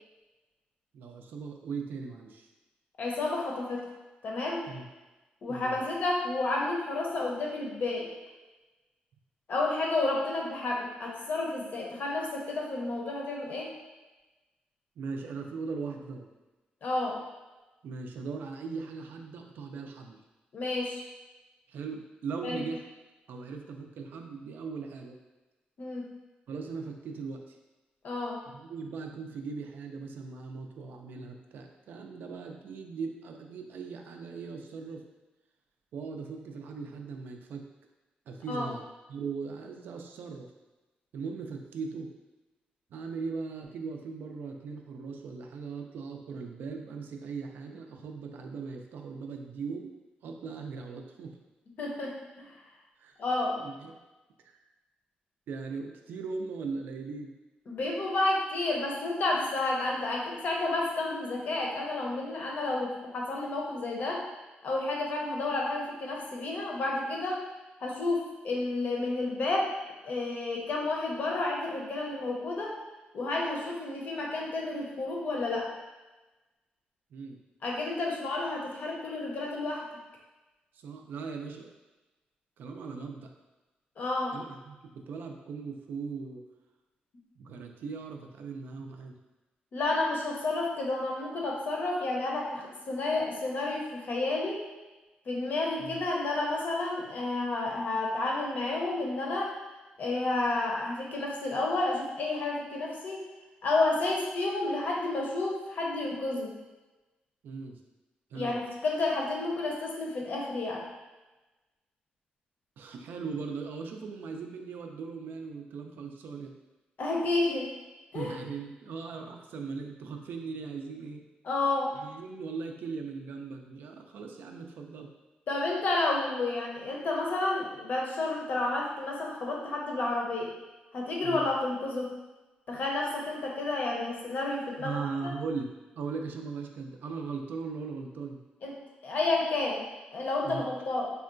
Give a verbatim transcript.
العصابة قولي تاني معلش. عصابة خطفتها، تمام؟ إمم. إمم. وحبستك وعاملين حراسة قدام الباب. أول حاجة وربطنك بحبل، هتتصرف إزاي؟ تخيل نفسك كده في الموضوع هتعمل إيه؟ ماشي، أنا في أوضة لوحدي طبعًا. آه. ماشي، هادوّر على أي حاجة حادة أقطع بيها الحبل. ماشي. حلو، لو حلو. نجحت أو عرفت أفُك الحبل دي أول حاجة. إمم. خلاص أنا فكيت دلوقتي. آه. ممكن بقى يكون في جيبي حاجة مثلًا معايا مطوة أعملها بتاع، الكلام ده بقى أكيد يبقى أكيد أي حاجة إيه أتصرّف وأقعد أفُك في الحبل لحد أمّا يتفك، أفيزه آه. وأعِز أتصرّف. المهم فكيته، أعمل إيه بقى، أكيد واقفين برّه اتنين حُرّاس والّا حاجة، أطلع أقرا الباب، أمسك أي حاجة، أخبّط على الباب هيفتحوا الباب أدّيهم، وأطلع أجري على طول. آه. يعني كتير هم والّا قليلين؟ بيبقوا بقى كتير، بس أنت هتس أنت أكيد ساعتها بقى هتستخدم ذكائك. أنا لو من أنا لو حصل لي موقف زي ده، أول حاجة فعلًا هادوّر على حاجة أفُك نفسي بيها، وبعد كده هاشوف ال من الباب آآ كام واحد برّه، أعِد الرجالة اللي موجودة، وهل هاشوف إن في مكان تاني للخروج والّا لأ. إمم. أكيد أنت مش معقول هتتحارب كل الرجالة دول لوحدك. صح، لا يا باشا، كلام على مبدأ. آه. أنا كنت بالعب كونج فو وكاراتيه، أعرف أتعامل معاهم عادي. لأ، أنا مش هاتصرّف كده، أنا ممكن أتصرّف يعني أنا كخ سينا سيناريو في خيالي في دماغي كده، إمم. إن أنا مثلًا آآ ه هاتعامل معاهم إن أنا آآ هافِك نفسي الأول، أشوف أي حاجة أفِك نفسي، أو أسايس فيهم لحد ما أشوف حد ينقذني. إمم. يعني حلو. في كلتا الحالتين ممكن أستسلم في الآخر يعني. حلو برضه، أو أشوفهم هم عايزين منّي إيه وأدّي لهم يعني والكلام خلصان يعني. أكيد. يعني آه، أحسن من أنتم خاطفينّي ليه، عايزين إيه؟ آه. عايزين والله كِلية من جنبك، مش ه خلاص يا عم اتفضلوا. طَب أنت لو يعني أنت مثلًا بعد الشر أنت لو عملت مثلًا خبطت حد بالعربية، هتجري إمم. والّا هتنقذه؟ تخيل نفسك أنت كده يعني السيناريو في دماغك ما كده. هاقول لِك، هاقول لِك عشان ما ابقاش كداب، أنا الغلطان والّا هو الغلطان؟ أنت أيًا كان، لو أنت ما الغلطان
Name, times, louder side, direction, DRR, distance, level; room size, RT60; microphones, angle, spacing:
voice 1, 0.9-2.5 4.7-4.9 5.5-5.8 15.0-16.3 17.8-20.2 21.7-22.8 23.3-25.2 26.5-27.5 28.5-35.0 35.9-37.6 38.3-38.8 39.1-40.5 41.1-42.1 42.9-49.9 50.2-51.4 53.0-53.2 53.6-53.9 54.4-54.6 55.5-57.3 77.1-77.4 80.7-81.7 82.6-83.3 84.3-86.4 87.4-89.2 95.8-96.0 107.4-107.8 108.3-108.6 112.8-116.5 118.1-121.2 121.9-125.1 131.2-131.5 134.8-138.4 140.4-140.7, right 5 dB, 80° right, 3 dB, 0.3 m, -39 dB
voice 2, 3.0-3.9 4.2-4.6 5.4-8.1 9.5-13.7 16.8-17.2 20.5-21.0 22.4-22.6 25.8-26.0 28.0-28.4 38.5-38.7 51.8-52.5 53.2-53.6 57.7-64.2 64.6-67.4 67.8-69.7 70.0-72.7 73.1-75.7 77.6-79.9 84.0-84.4 89.7-94.6 95.3-99.5 100.0-103.2 103.6-106.5 108.3-110.8 117.0-117.7 118.1-118.4 121.4-122.0 125.5-130.5 130.9-132.2 132.7-135.3 138.6-138.7 139.0-139.8 140.1-141.1, left 2 dB, 55° left, -1 dB, 0.6 m, -31 dB
3.6 x 2.2 x 2.5 m, 1.1 s
wide cardioid pair, 140°, 3 cm